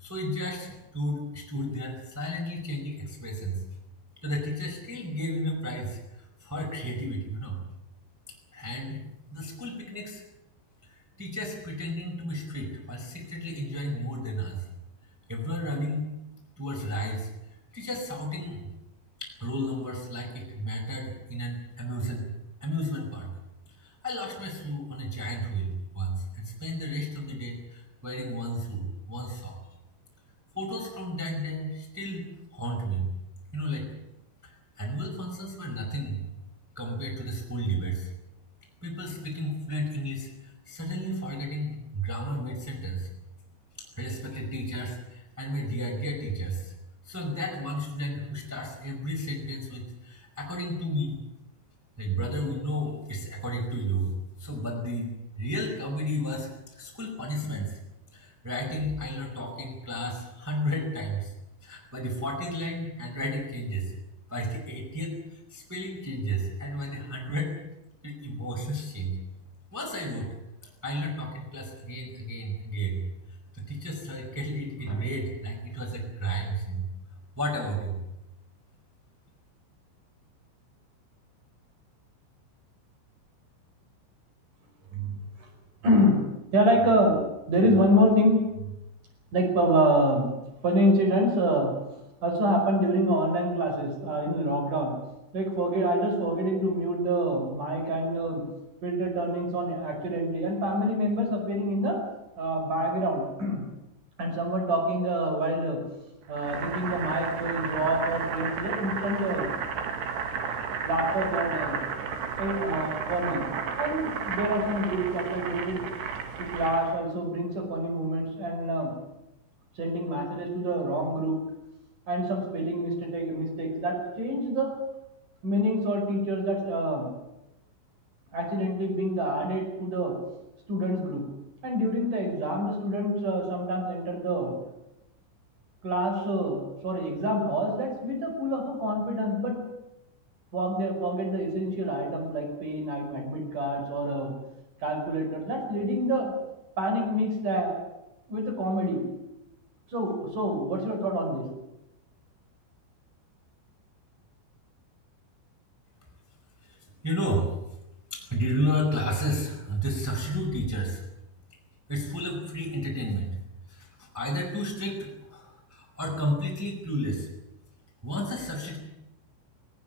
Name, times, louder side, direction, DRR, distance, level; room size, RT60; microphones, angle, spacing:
voice 1, 0.0-3.6 4.2-7.6 8.5-9.0 9.3-10.2 10.8-14.6 15.3-16.1 16.6-17.3 17.7-18.6 19.2-22.3 22.6-23.3 23.8-29.6 30.5-32.3 32.5-33.1 33.5-33.9 34.4-36.3 36.7-38.1 38.8-43.1 43.8-46.7 47.0-51.2 52.0-54.1 54.4-57.8 58.1-61.3 61.6-63.9 64.3-67.5 68.0-69.2 69.7-70.3 70.8-73.1 73.5-76.9 77.4-78.0 156.6-156.8 157.0-157.5 158.1-161.0 161.9-163.4 163.7-167.3 168.0-168.8, equal, 5° right, 0 dB, 4.2 m, -32 dB
voice 2, 85.8-86.2 86.5-88.7 89.3-90.3 90.6-91.7 92.2-95.0 95.3-98.4 98.8-102.0 102.4-103.6 104.2-105.8 106.3-109.6 110.8-111.8 112.4-113.4 113.8-115.9 116.4-118.9 119.8-121.4 122.1-124.7 125.4-127.1 128.3-130.2 130.7-131.3 131.6-134.5 135.8-139.6 140.5-144.3 144.8-146.3 146.8-147.7 148.3-149.0 149.9-151.5, equal, 40° right, 4 dB, 6.4 m, -27 dB
Boiling, 106.4-117.0, right 6 dB, 60° right, 3.8 m, -33 dB
19.0 x 18.5 x 9.2 m, 0.91 s
omnidirectional pair, 5.9 m